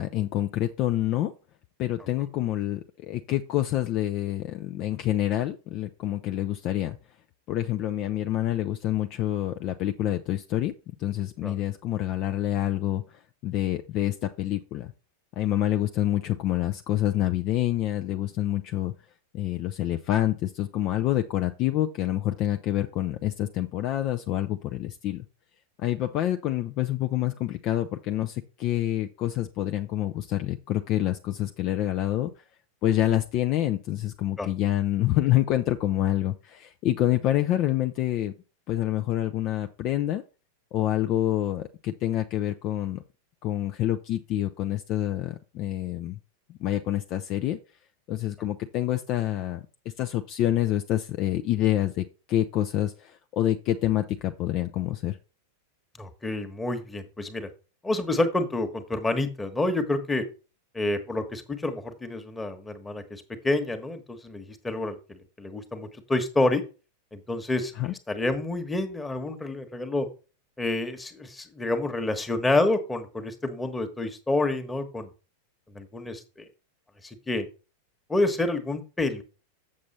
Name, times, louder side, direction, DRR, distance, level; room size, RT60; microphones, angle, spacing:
voice 1, 0.0-1.3 1.8-7.0 7.5-10.7 11.0-13.0 13.4-14.9 15.4-18.9 19.3-25.2 25.8-32.3 32.8-38.3 38.7-40.2 40.7-43.0 43.4-46.2 46.5-47.6 48.1-49.6 50.0-55.2 67.8-67.9, left 13 dB, 40° left, 7 dB, 0.6 m, -27 dB
voice 2, 56.0-57.5 57.8-60.2 60.7-66.6 67.1-67.7 68.1-70.1 70.6-75.1 75.7-76.4 77.0-77.5 78.1-79.2, left 2 dB, 10° left, 6 dB, 1.4 m, -28 dB
7.4 x 7.1 x 4.2 m, 0.32 s
figure-of-eight pair, 90°, 0 cm